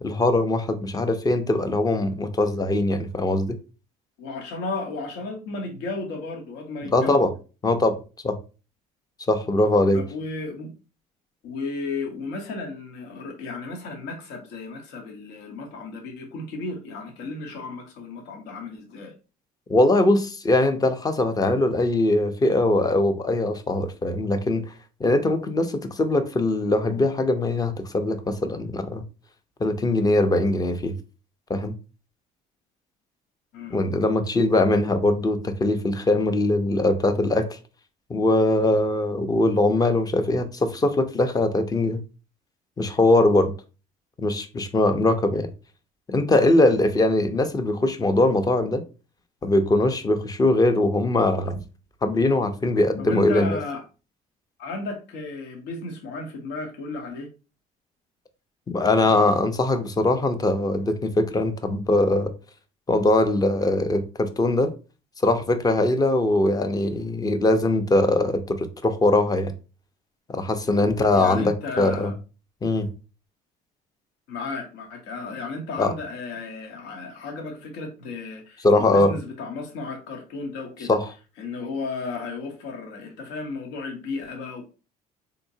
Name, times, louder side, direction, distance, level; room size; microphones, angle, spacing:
voice 1, 0.0-3.6 6.9-7.3 7.6-8.0 8.2-8.4 9.3-10.0 19.7-24.6 25.0-29.0 29.6-31.0 31.5-31.7 33.7-37.6 38.1-42.0 42.8-43.5 44.2-45.5 46.1-48.8 49.4-51.6 52.0-53.5 58.7-62.3 62.9-64.7 65.2-69.5 70.3-72.1 72.6-72.9 75.8-75.9 78.6-79.1 80.9-81.1, left 2 dB, 20° left, 0.5 m, -21 dB
voice 2, 4.2-7.2 9.9-10.7 11.4-19.1 33.5-33.8 53.0-53.8 54.6-57.3 71.1-72.1 74.3-81.0 81.4-84.7, left 3 dB, 85° left, 1.0 m, -34 dB
3.7 x 2.8 x 2.7 m
cardioid pair, 100°, 17 cm